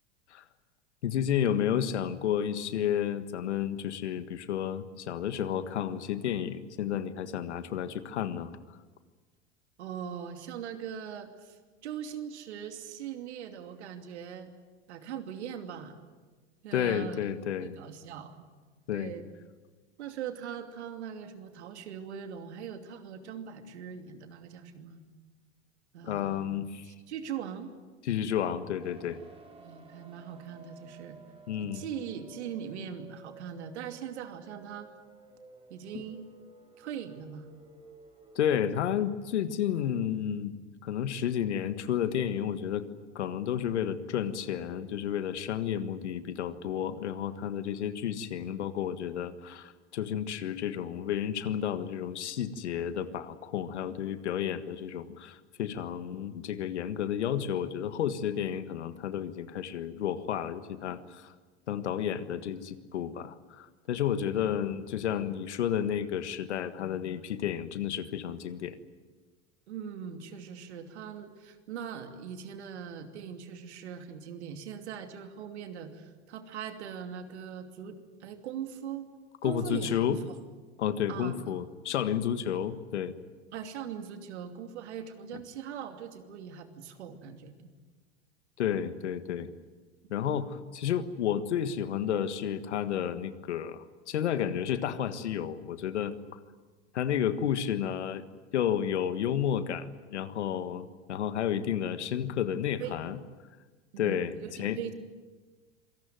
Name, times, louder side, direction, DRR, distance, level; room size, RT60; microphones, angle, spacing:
voice 1, 1.0-8.5 16.7-17.7 18.9-19.1 26.0-26.8 28.0-29.2 31.5-31.8 38.3-40.5 40.8-42.9 43.1-61.3 61.7-68.8 79.4-80.2 80.8-83.1 85.3-85.4 88.6-89.5 90.1-96.1 96.9-98.2 98.5-103.2 104.0-104.8, left 9 dB, 85° left, 12 dB, 1.6 m, -31 dB
voice 2, 9.8-14.5 14.9-16.0 16.6-17.3 17.6-18.3 18.9-19.2 20.0-25.0 25.9-26.5 26.8-27.7 29.6-31.2 31.6-34.9 35.7-36.3 36.8-37.5 62.0-62.2 69.7-79.1 79.4-80.0 80.2-80.4 81.1-81.4 83.5-87.7 90.0-90.4 102.8-103.0 103.9-104.9, right 8 dB, 80° right, 6 dB, 2.8 m, -41 dB
sound 1, 28.8-38.8, right 3 dB, 15° right, 4.4 m, -54 dB
26.5 x 18.5 x 9.2 m, 1.4 s
hypercardioid pair, 100°, 33 cm